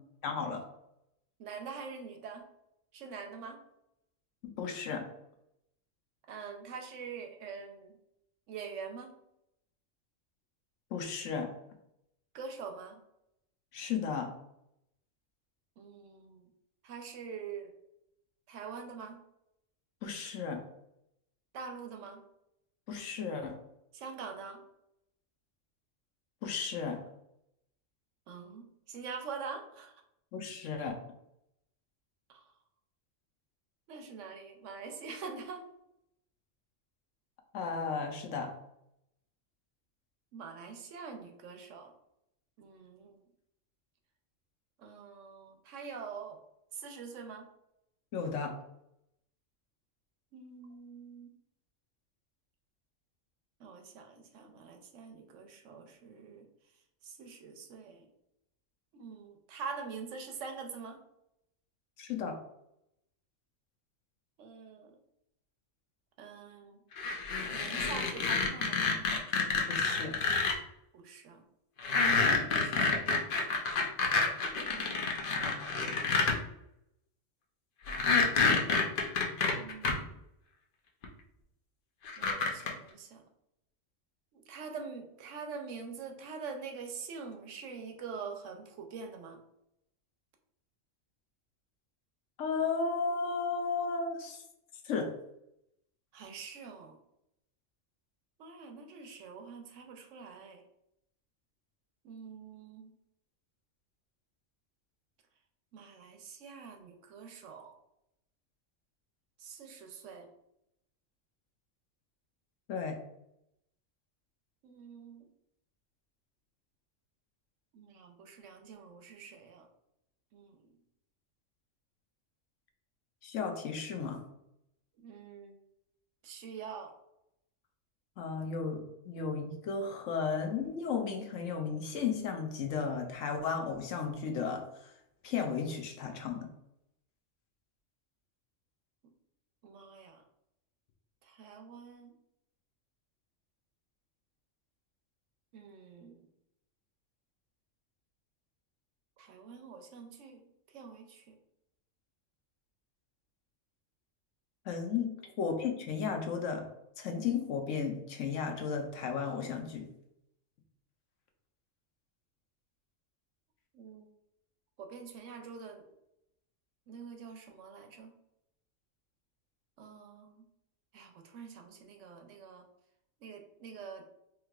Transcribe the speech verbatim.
想好了。男的还是女的？是男的吗？不是。嗯，他是嗯演员吗？不是。歌手吗？是的。嗯，他是台湾的吗？不是。大陆的吗？不是。香港的？不是。嗯，新加坡的？不是。那是哪里？马来西亚的？呃，是的。马来西亚女歌手。嗯嗯，她有四十岁吗？有的。嗯，那我想一下，马来西亚女歌手是四十岁。嗯，她的名字是三个字吗？是的。嗯嗯，等一下是她唱的吗？不是。不是啊，不是。他的他的名字，他的那个姓是一个很普遍的吗？呃，是。还是哦。妈呀，那这是谁？我好像猜不出来。嗯，马来西亚女歌手，四十岁。对。嗯，那不是梁静茹是谁呀？嗯需要提示吗？嗯，需要。呃，有有一个很有名、很有名现象级的台湾偶像剧的片尾曲是他唱的。妈呀，台湾。嗯，台湾偶像剧片尾曲。很火遍全亚洲的，曾经火遍全亚洲的台湾偶像剧。嗯，火遍全亚洲的那个叫什么来着？嗯，哎呀，我突然想不起那个那个那个那个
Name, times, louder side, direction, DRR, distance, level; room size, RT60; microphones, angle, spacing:
voice 1, 0.2-0.6 4.4-5.1 10.9-11.5 13.7-14.3 20.0-20.6 22.9-23.6 26.4-27.0 30.3-31.0 37.5-38.5 48.1-48.5 62.0-62.4 69.7-70.1 92.4-94.4 94.8-95.1 112.7-113.0 123.2-124.2 128.2-134.6 135.2-136.5 154.7-155.1 155.4-156.7 157.0-159.9, left 5 dB, 80° left, 4 dB, 1.0 m, -34 dB
voice 2, 1.4-2.5 2.9-3.6 6.3-8.0 8.5-9.1 12.3-13.0 15.8-16.5 16.8-17.7 18.5-19.2 21.5-22.2 23.9-24.6 28.3-29.9 32.3-32.4 33.9-35.6 40.3-41.9 42.6-43.2 44.8-46.4 46.7-47.5 50.3-51.3 53.6-56.5 57.0-58.1 58.9-61.0 64.4-64.9 66.2-66.8 67.5-69.0 70.9-71.4 72.5-73.1 74.7-75.5 79.5-80.2 82.2-83.2 84.3-89.4 96.1-97.0 98.4-100.7 102.0-102.9 105.7-107.7 109.4-110.3 114.6-115.3 117.7-119.7 120.3-120.7 125.0-125.5 126.2-126.9 139.6-140.2 141.2-142.1 145.5-146.3 149.2-150.5 150.7-151.4 155.0-155.1 163.7-164.1 164.8-165.9 166.9-168.2 169.8-170.5 170.9-172.6 173.2-174.1, right 5 dB, 80° right, 4 dB, 1.0 m, -45 dB
sound 1, 67.0-70.5 71.8-76.3 77.9-79.9 81.0-81.1 82.1-82.7, left 4 dB, 55° left, 0.7 m, -28 dB
4.6 x 3.1 x 2.4 m, 0.80 s
omnidirectional pair, 1.3 m